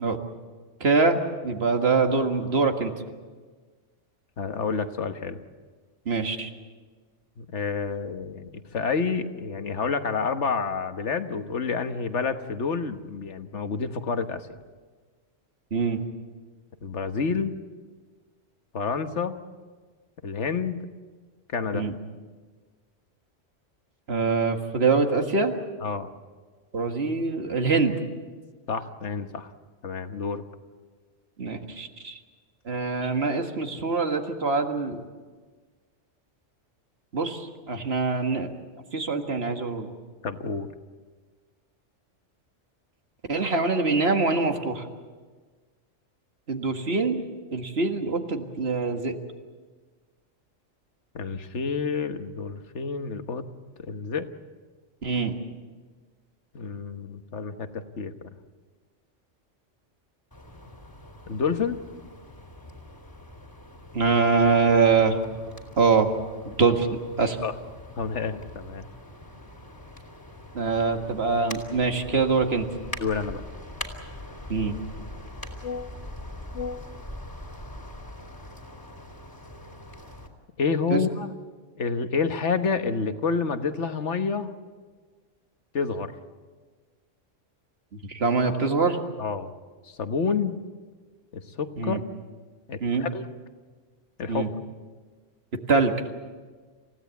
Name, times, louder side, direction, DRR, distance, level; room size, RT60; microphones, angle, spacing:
voice 1, 0.8-2.9 6.1-6.5 15.7-16.0 21.7-21.9 24.1-25.5 26.7-27.9 31.4-32.2 32.7-35.0 37.1-38.5 38.9-39.9 43.3-44.9 46.5-47.2 47.5-49.2 55.0-55.4 63.9-65.2 65.8-66.1 66.5-67.4 70.5-72.7 74.5-74.8 80.9-81.0 88.0-89.0 91.8-92.0 92.8-93.1 94.3-94.5 95.7-95.9, right 4 dB, 55° right, 5 dB, 2.0 m, -24 dB
voice 2, 4.4-5.4 7.4-14.6 16.8-17.5 18.7-19.4 20.2-20.8 21.5-21.9 25.8-26.1 28.7-29.5 29.8-30.4 40.2-40.7 51.1-53.4 53.9-54.3 56.5-58.1 61.3-61.8 67.4-67.5 68.0-68.8 73.0-73.4 75.6-75.9 76.5-76.8 80.6-81.3 81.8-84.5 85.7-86.1 89.2-89.5 90.0-90.6 91.3-92.0 92.7-93.3 94.2-94.5, left 5 dB, 65° left, 8 dB, 1.5 m, -29 dB
sound 1, 60.3-80.3, left 1 dB, 15° left, 2.7 m, -42 dB
28.0 x 16.5 x 8.3 m, 1.4 s
omnidirectional pair, 1.3 m